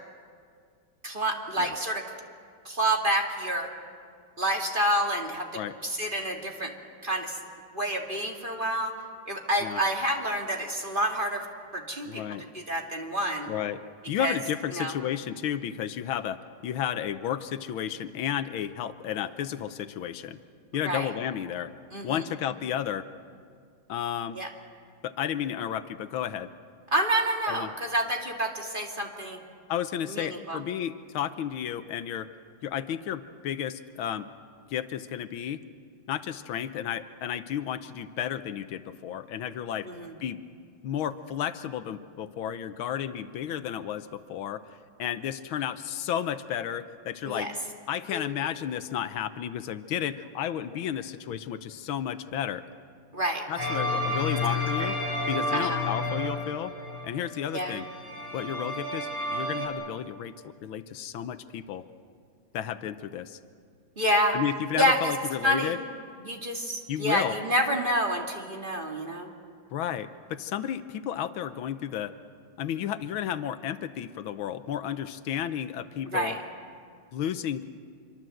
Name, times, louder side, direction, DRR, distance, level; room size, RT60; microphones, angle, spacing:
voice 1, 1.0-2.0 2.6-3.7 4.4-6.7 7.0-7.4 7.7-8.9 9.3-11.4 11.7-12.2 12.5-13.5 14.2-14.4 14.7-14.9 20.8-21.1 21.9-22.2 24.3-24.5 26.9-29.4 30.1-30.6 39.8-40.1 47.3-47.5 48.1-48.4 53.1-53.8 54.5-54.9 55.5-55.9 57.5-57.8 64.0-64.4 64.8-65.1 65.4-65.8 66.2-69.3 76.1-76.4, equal, 25° right, 1 dB, 2.3 m, -28 dB
voice 2, 12.1-12.4 13.5-13.8 14.1-20.4 20.7-21.7 22.0-23.1 23.9-24.4 25.0-26.5 27.5-27.7 29.7-32.3 32.6-34.3 34.7-35.6 36.1-39.9 40.2-40.4 40.8-44.6 45.0-47.5 47.9-52.6 53.5-55.0 55.3-56.7 57.0-57.8 58.3-61.8 62.5-63.4 64.3-65.8 66.9-67.4 69.7-72.1 72.6-76.4 77.1-77.6, left 10 dB, 85° left, 11 dB, 1.7 m, -32 dB
sound 1, 53.6-59.7, left 2 dB, 10° left, 5.4 m, -31 dB
26.0 x 24.0 x 7.8 m, 2.1 s
omnidirectional pair, 2.2 m